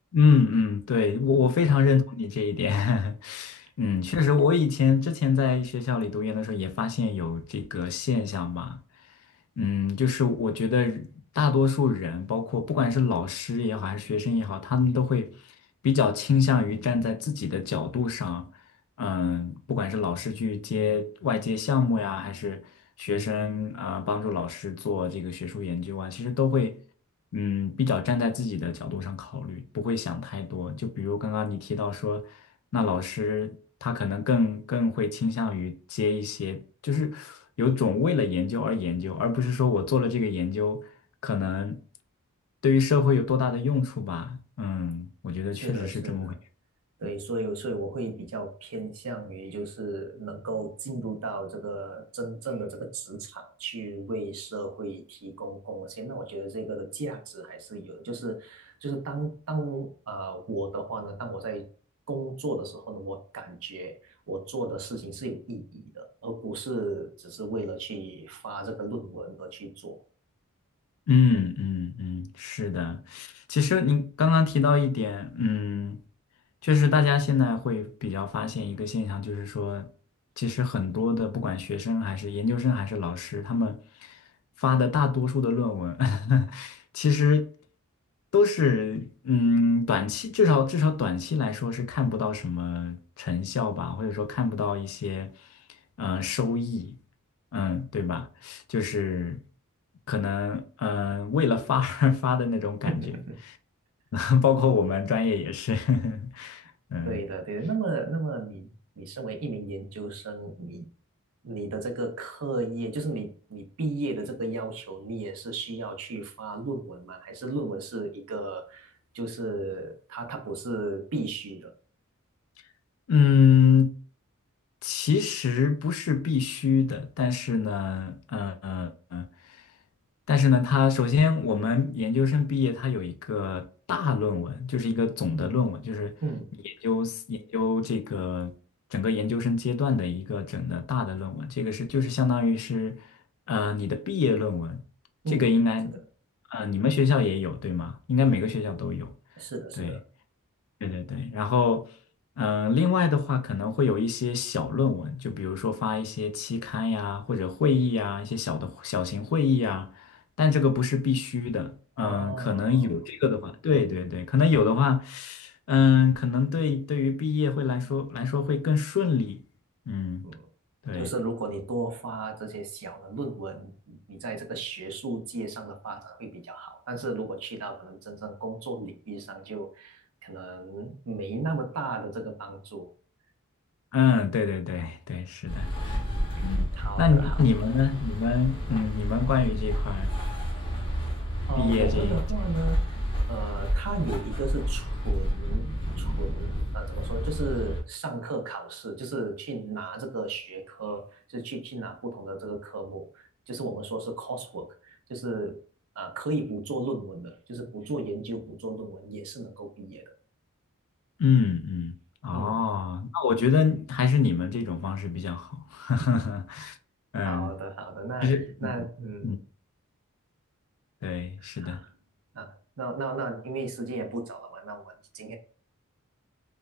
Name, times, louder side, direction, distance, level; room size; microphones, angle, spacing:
voice 1, 0.1-8.8 9.6-11.1 11.4-15.3 15.8-18.4 19.0-22.6 23.0-26.8 27.3-32.2 32.7-33.6 33.8-40.8 41.2-41.8 42.6-46.3 71.1-76.0 76.6-79.9 80.4-84.1 84.6-87.5 88.3-95.3 96.0-97.0 97.5-99.4 100.1-103.1 104.1-106.6 106.9-107.2 123.1-123.9 124.8-129.3 130.3-136.1 136.8-138.5 138.9-143.0 143.5-144.8 145.3-146.0 146.5-149.1 149.8-150.0 150.8-151.9 152.4-159.9 160.4-169.4 169.9-170.2 170.8-171.1 183.9-186.0 186.4-186.7 187.0-190.1 191.6-192.2 211.2-212.0 212.2-216.7 217.1-217.5 218.2-218.7 219.2-219.4 221.0-221.8, left 6 dB, 70° left, 0.3 m, -25 dB
voice 2, 45.6-46.4 47.0-61.7 62.1-70.0 102.9-103.4 107.0-108.7 109.0-110.9 111.4-121.7 135.3-135.6 136.2-136.5 145.2-145.5 149.4-150.0 162.0-162.9 170.2-170.5 170.9-182.9 186.8-187.3 191.5-193.0 193.3-205.6 206.0-210.1 212.3-212.6 216.0-216.2 216.6-216.7 217.2-218.3 218.6-219.3 221.4-221.9 222.3-225.4, right 3 dB, 70° right, 0.6 m, -34 dB
sound 1, 185.5-197.8, equal, 20° left, 0.6 m, -29 dB
3.3 x 2.1 x 2.3 m
head